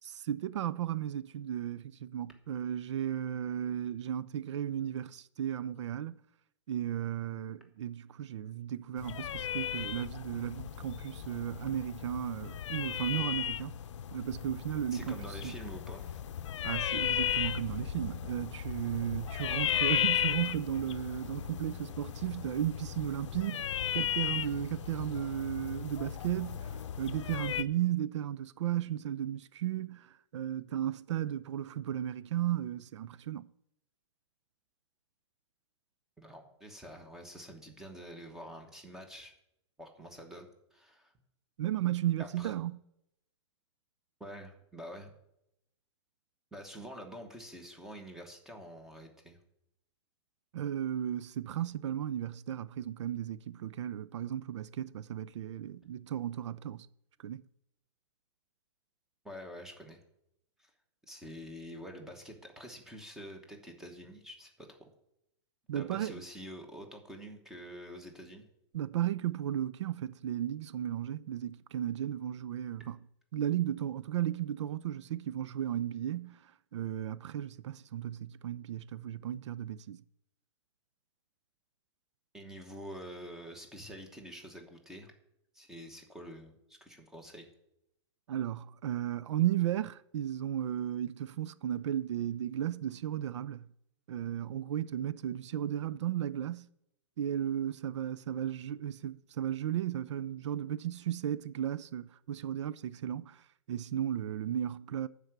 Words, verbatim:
C'était par rapport à mes études, euh, effectivement. Euh, j'ai euh, j'ai intégré une université à Montréal et, euh, et du coup j'ai vu- découvert un peu ce que c'était que la vie de, la vie de campus euh, américain euh, ou enfin nord-américain. Euh, parce qu'au final les C'est comme dans les campus films ou pas? ah, c'est exactement comme dans les films. Euh, tu, tu rentres, tu rentres dans le, dans le complexe sportif, tu as une piscine olympique, quatre terrains de, quatre terrains de, de basket, euh, des terrains de tennis, des terrains de squash, une salle de muscu, tu as un stade pour le football américain, euh, c'est impressionnant. Non. Et ça, ouais, ça, ça me dit bien d'aller voir un petit match, voir comment ça donne. Même un match universitaire, Après, hein. ouais, bah ouais. Bah souvent là-bas en plus c'est souvent universitaire en réalité. Euh, c'est principalement universitaire. Après, ils ont quand même des équipes locales. Euh, Par exemple, au basket, bah, ça va être les, les, les Toronto Raptors. Je connais. Ouais, ouais, je connais. C'est ouais le basket. Après c'est plus euh, peut-être États-Unis, je sais pas trop. Bah, Là-bas c'est pareil, aussi euh, autant connu que aux États-Unis. Bah, pareil que pour le hockey, en fait, les ligues sont mélangées. Les équipes canadiennes vont jouer. euh, Enfin, la ligue de Tor- en tout cas, l'équipe de Toronto, je sais qu'ils vont jouer en N B A. Euh, après, je sais pas s'ils sont d'autres équipes en N B A, je t'avoue, j'ai pas envie de dire de bêtises. Et niveau euh, spécialité, des choses à goûter, c'est c'est quoi le ce que tu me conseilles? Alors, euh, en hiver, ils ont, euh, ils te font ce qu'on appelle des, des glaces de sirop d'érable. Euh, en gros, ils te mettent du sirop d'érable dans de la glace et elle, euh, ça va, ça va, ge- et c'est- ça va geler, et ça va faire une genre de petite sucette glace euh, au sirop d'érable, c'est excellent. Et sinon, le, le meilleur plat.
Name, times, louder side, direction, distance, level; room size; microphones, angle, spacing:
voice 1, 0.0-6.2 6.7-13.8 14.1-15.5 16.6-23.7 23.9-33.5 41.6-42.8 50.5-56.9 57.2-57.4 65.7-66.2 68.7-73.0 73.3-80.0 88.3-93.6 94.1-96.7 97.2-105.1, right 11 dB, 75° right, 0.4 m, -35 dB
sound 1, 9.0-27.6, left 10 dB, 85° left, 0.6 m, -36 dB
voice 2, 14.9-16.2 36.2-39.3 39.8-41.1 42.4-42.5 44.2-45.1 46.5-49.4 59.2-60.0 60.6-60.7 61.1-64.8 65.7-68.5 82.3-85.1 85.5-87.5, equal, 5° right, 1.2 m, -47 dB
12.0 x 4.8 x 7.9 m
supercardioid pair, 170°, 15 cm